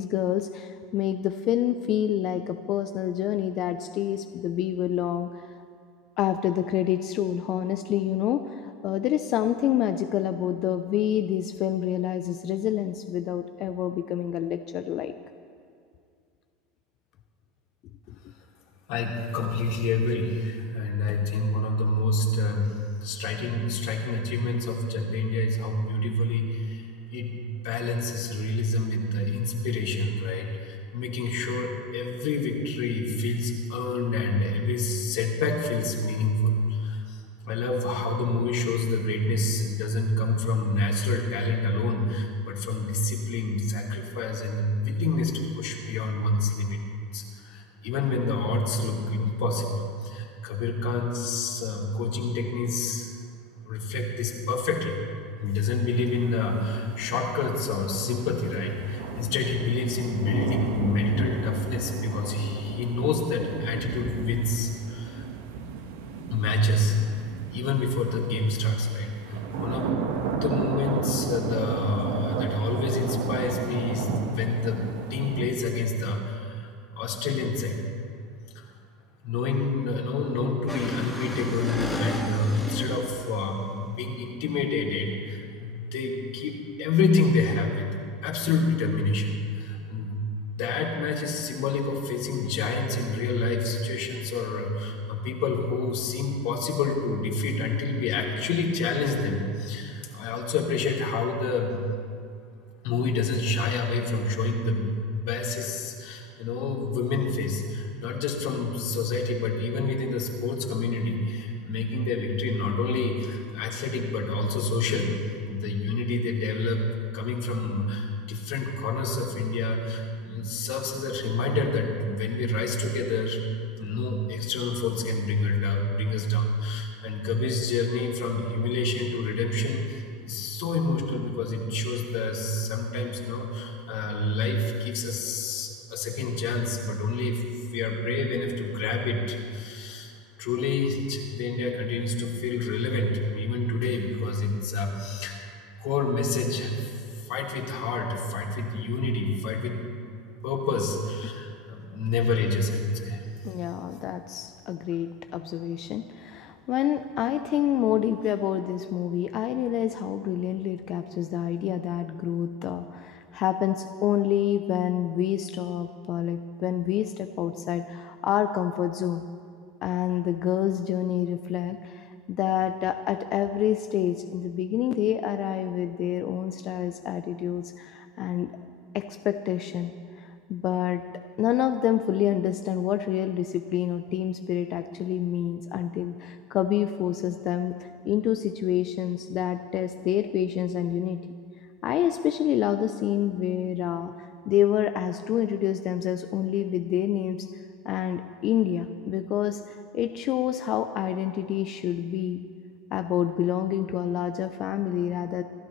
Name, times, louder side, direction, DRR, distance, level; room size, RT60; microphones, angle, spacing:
voice 1, 0.0-5.5 6.2-15.1 153.4-169.3 169.8-178.5 178.9-181.0 181.4-191.2 191.8-197.5 197.8-202.4 202.9-205.4, left 11 dB, 55° left, 8 dB, 0.6 m, -27 dB
voice 2, 18.9-46.8 47.1-53.1 53.6-55.0 55.4-65.3 66.3-66.9 67.5-70.1 70.4-77.8 78.5-78.7 79.2-87.9 88.2-90.2 90.6-101.8 102.8-115.1 115.4-116.9 117.1-123.4 123.8-140.1 140.4-145.4 145.8-149.8 150.4-153.5, left 3 dB, 70° left, -1 dB, 2.8 m, -28 dB
sound 1, 55.9-75.5, right 6 dB, 85° right, 1.3 m, -33 dB
sound 2, 80.7-83.5, left 1 dB, 10° left, 2.4 m, -32 dB
27.0 x 13.0 x 3.2 m, 2.2 s
supercardioid pair, 100°, 0 cm